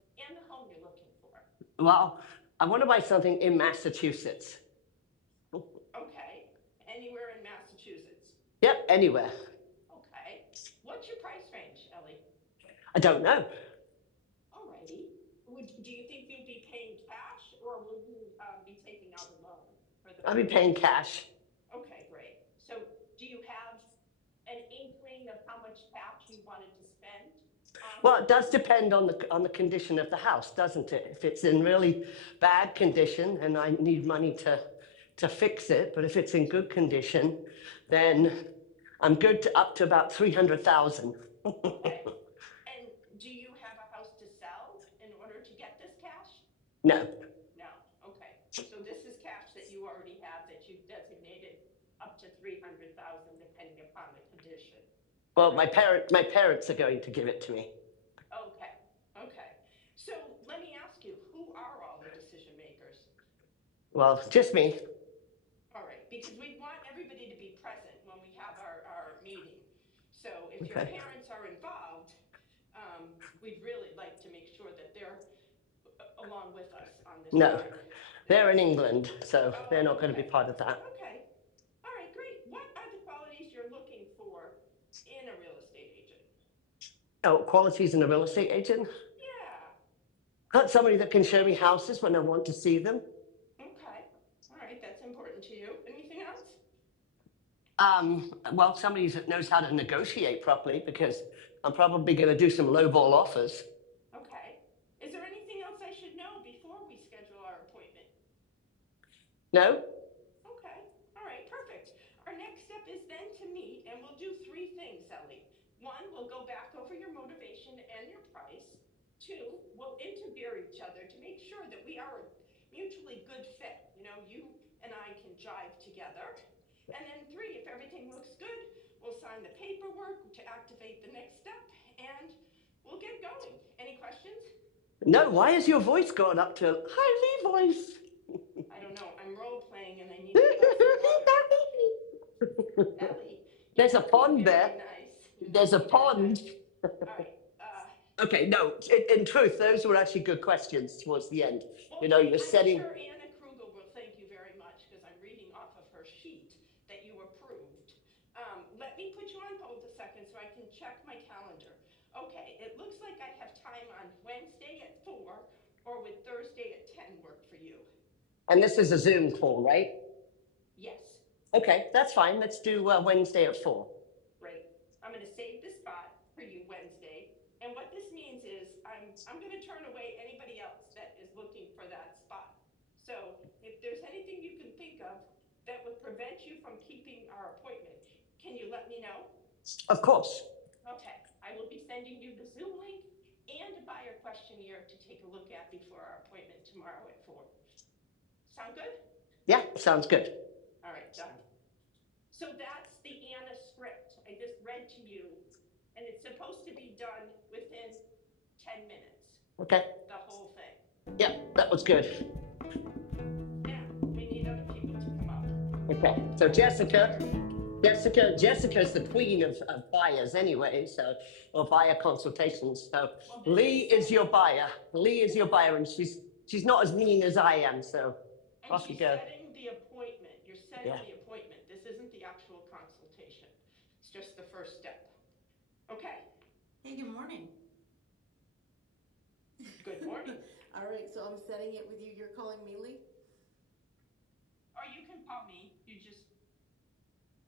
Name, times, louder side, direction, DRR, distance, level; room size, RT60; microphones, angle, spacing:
voice 1, 0.2-1.4 4.3-4.4 5.9-6.4 6.8-8.3 9.9-12.2 14.5-15.0 15.5-19.8 20.0-20.9 21.7-22.3 22.6-22.9 23.2-23.8 24.5-27.3 27.8-28.5 41.6-42.0 42.7-46.4 47.5-48.3 48.7-51.6 52.0-54.8 55.4-55.9 58.3-58.7 59.1-63.1 65.7-73.1 73.4-75.5 76.2-78.4 79.5-80.3 80.8-81.2 81.8-84.5 85.1-86.2 89.2-89.7 93.6-94.0 94.5-96.6 104.1-104.5 105.0-108.0 110.4-110.8 111.1-118.8 119.2-124.5 124.8-134.5 138.7-141.3 143.0-146.3 147.0-147.3 147.6-148.1 151.9-157.8 158.1-167.9 170.8-171.2 174.4-174.6 175.0-176.1 176.4-177.2 177.6-182.5 183.0-183.3 183.6-185.2 185.7-189.3 190.8-191.2 191.4-193.0 193.2-197.8 198.5-199.0 200.8-201.4 202.3-205.4 205.9-208.0 208.6-209.4 210.1-210.7 213.6-215.4 216.2-217.2 223.3-224.4 225.3-225.5 228.6-235.2 235.9-236.2 239.8-240.3 244.7-246.3, left 1 dB, 5° left, -3 dB, 2.3 m, -49 dB
voice 2, 1.8-4.6 5.5-5.6 8.6-9.5 12.9-13.7 20.2-21.2 28.0-34.6 35.2-38.4 39.0-41.1 41.4-41.5 42.4-42.6 46.8-47.1 48.5-48.6 55.4-57.7 63.9-64.8 70.8-70.9 77.3-77.6 78.0-80.7 84.9-85.0 86.8-86.9 87.2-89.0 90.5-93.0 97.8-103.6 109.5-109.8 135.0-138.0 138.3-138.4 140.3-141.9 142.8-142.9 143.8-144.7 145.4-146.4 148.2-151.6 152.0-152.8 168.5-169.9 171.5-173.8 189.7-190.4 199.5-200.2 209.7-209.8 211.2-211.3 211.6-212.2 215.9-217.1 217.8-226.2 226.5-228.1 228.7-229.2 230.8-231.0, left 8 dB, 90° left, 12 dB, 0.3 m, -25 dB
sound 1, 211.1-219.4, left 1 dB, 35° left, 0.7 m, -38 dB
voice 3, 236.8-237.5 239.6-240.4 240.7-243.0, right 2 dB, 60° right, 6 dB, 1.1 m, -44 dB
16.5 x 6.2 x 2.3 m, 0.86 s
head